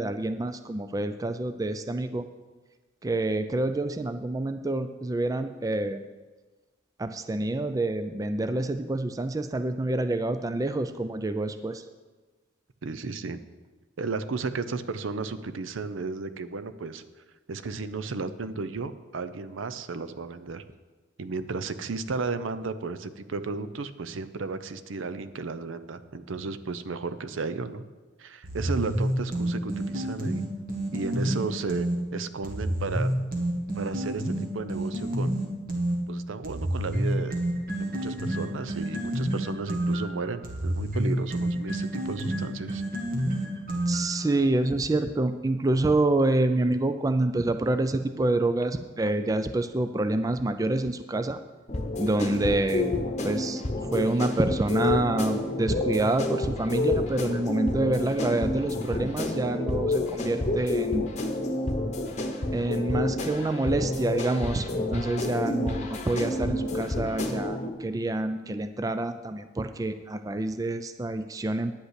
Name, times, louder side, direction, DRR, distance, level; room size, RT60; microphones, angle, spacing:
voice 1, 0.0-2.3 3.0-6.0 7.0-11.8 43.9-51.4 52.0-52.9 53.2-53.6 53.9-61.1 62.5-71.8, right 2 dB, 15° right, 10 dB, 0.3 m, -27 dB
voice 2, 12.8-13.4 14.0-17.0 17.5-20.6 21.2-27.8 28.2-30.4 30.9-31.9 32.1-33.1 33.8-35.4 36.1-37.4 37.8-42.8, right 4 dB, 80° right, 12 dB, 0.6 m, -34 dB
sound 1, 28.4-32.0 32.4-36.0 36.4-44.2, right 1 dB, 45° right, 1.7 m, -29 dB
sound 2, 51.7-67.7, left 2 dB, 35° left, 0.9 m, -29 dB
10.5 x 5.3 x 8.1 m, 1.3 s
head